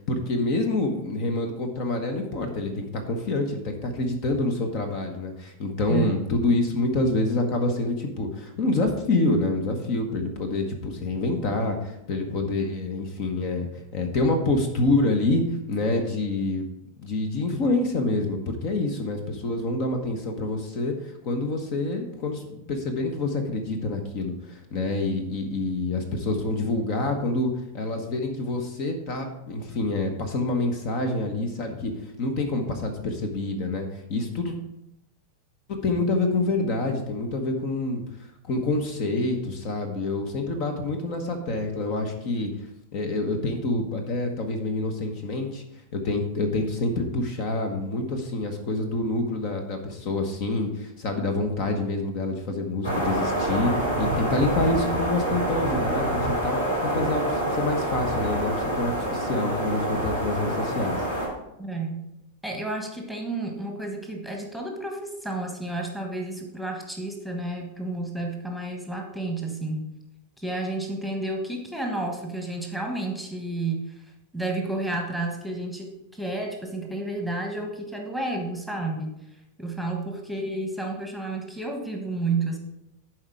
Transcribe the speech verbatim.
Porque mesmo remando contra a maré, não importa, ele tem que estar confiante, ele tem que estar acreditando no seu trabalho, né? Então, É. tudo isso muitas vezes acaba sendo, tipo, um desafio, né? Um desafio para ele poder, tipo, se reinventar, para ele poder, enfim, é, é, ter uma postura ali, né, de, de, de influência mesmo, porque é isso, né? As pessoas vão dar uma atenção para você quando você, quando perceberem que você acredita naquilo, né? E, e, e as pessoas vão divulgar quando elas verem que você está, enfim, é, passando uma mensagem ali, sabe, que não tem como passar despercebida, né? E isso tudo, tudo tem muito a ver com verdade, tem muito a ver com, com conceito, sabe? Eu sempre bato muito nessa tecla. Eu acho que é, eu, eu tento, até talvez meio inocentemente, eu tento, eu tento sempre puxar muito, assim, as coisas do núcleo da, da pessoa, assim, sabe, da vontade mesmo dela de fazer música, de existir, e tentar linkar isso com umas campanhas, né, digital, para fazer ser mais fácil, né, não precisa ser artificial, como eles vão nas redes sociais. É. É, eu acho que tem uma coisa que é de toda profissão, assim, eu acho que talvez isso para o artista, né, porque o músico deve ficar mais latente, assim, que é a gente entender o que que é nosso, que a gente realmente deve correr atrás, que a gente quer, tipo assim, que tem verdade, ou o que que é do ego, sabe? Eu falo porque isso é um questionamento que eu vivo muito, assim.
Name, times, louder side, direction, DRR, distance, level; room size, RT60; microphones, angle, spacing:
voice 1, 0.1-16.6 17.0-31.9 32.2-34.5 35.7-38.0 38.4-42.5 42.9-45.6 45.9-56.6 56.9-61.0, left 2 dB, 45° left, 5 dB, 1.2 m, -27 dB
voice 2, 5.9-6.2 61.6-62.0 62.4-69.8 70.4-73.8 74.3-79.1 79.6-82.6, right 2 dB, ahead, 2 dB, 1.4 m, -31 dB
sound 1, 52.8-61.3, right 1 dB, 70° left, 3.4 m, -27 dB
11.5 x 4.6 x 4.9 m, 0.86 s
figure-of-eight pair, 90°, 0 cm